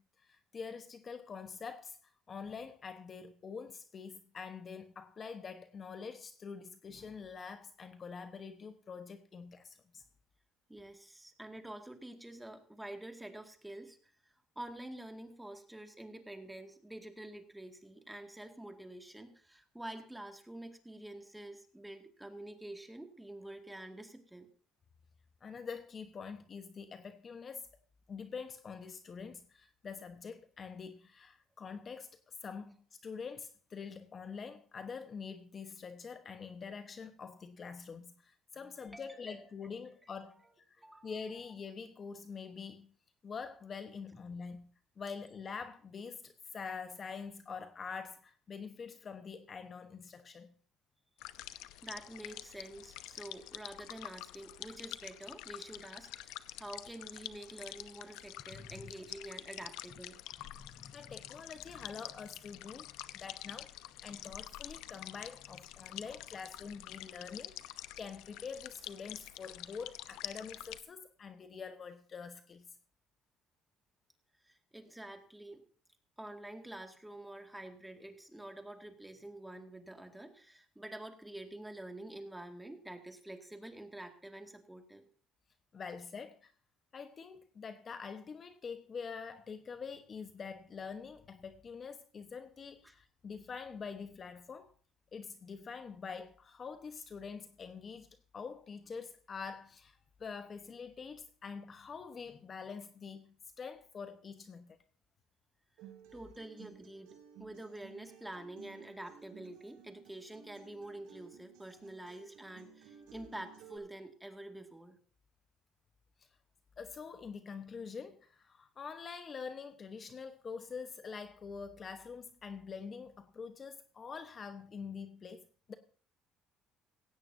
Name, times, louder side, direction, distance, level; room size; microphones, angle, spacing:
voice 1, 0.0-2.0 2.3-10.0 25.4-27.7 28.1-42.9 43.2-44.7 45.0-50.5 58.5-58.9 60.5-72.7 85.7-86.5 86.9-94.7 95.1-98.1 98.3-103.2 103.6-104.8 116.8-125.4 125.7-125.8, left 5 dB, 35° left, 1.1 m, -45 dB
voice 2, 10.7-24.5 38.6-39.5 39.8-40.1 40.8-41.4 51.5-60.2 74.4-75.6 76.2-85.0 92.8-92.9 106.1-115.0, right 1 dB, 5° right, 2.0 m, -48 dB
sound 1, 51.2-70.8, left 15 dB, 85° left, 0.7 m, -47 dB
Acoustic guitar, 105.8-113.8, right 8 dB, 90° right, 5.9 m, -57 dB
16.5 x 16.5 x 2.7 m
cardioid pair, 115°, 0 cm